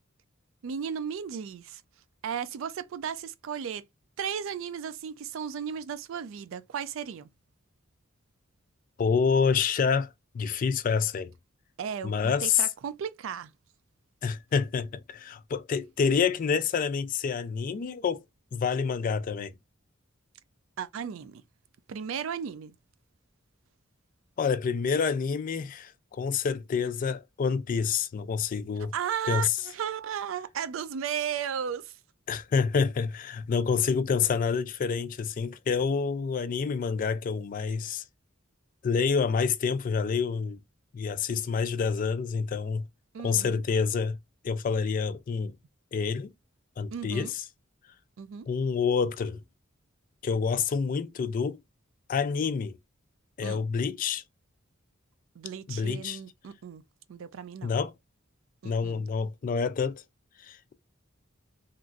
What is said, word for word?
Menino, me diz, é, se você pudesse escolher três animes assim que são os animes da sua vida, quais seriam? Poxa, difícil essa aí. É, eu botei pra Mas complicar. pô, te- teria que necessariamente ser anime ou vale mangá também? A- anime. Primeiro anime. Olha, primeiro anime, com certeza One Piece. Não consigo pensar. Ah, é dos meus! Não consigo pensar nada diferente, assim, porque é o anime, mangá que eu mais leio há mais tempo, já leio e assisto mais de dez anos, então com Uhum, certeza eu falaria um ele, One uhum, Piece, uhum, um outro que eu gosto muito do anime é o hum. Bleach. Bleach, Bleach, hum, hum, não deu pra mim, não. não, não, Uhum. não, não é tanto.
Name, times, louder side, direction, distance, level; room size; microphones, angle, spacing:
voice 1, 0.6-1.8 2.2-3.8 4.2-7.3 11.8-13.5 20.8-21.4 21.9-22.8 28.9-32.0 43.1-43.6 46.9-47.3 48.2-48.5 53.4-53.6 55.4-56.8 57.1-57.8 58.6-59.0, right 8 dB, 70° right, 0.4 m, -35 dB
voice 2, 9.0-10.1 10.3-11.3 12.0-12.6 14.2-18.2 18.5-19.5 24.4-25.9 26.2-28.9 29.3-29.5 32.3-38.0 38.8-40.6 40.9-42.8 43.2-44.2 44.4-45.5 45.9-46.3 46.8-47.3 48.5-49.4 50.2-51.6 52.1-52.7 53.4-54.2 55.7-56.2 57.6-57.9 58.6-60.0 60.5-60.7, left 5 dB, 40° left, 0.3 m, -27 dB
2.9 x 2.5 x 2.4 m
head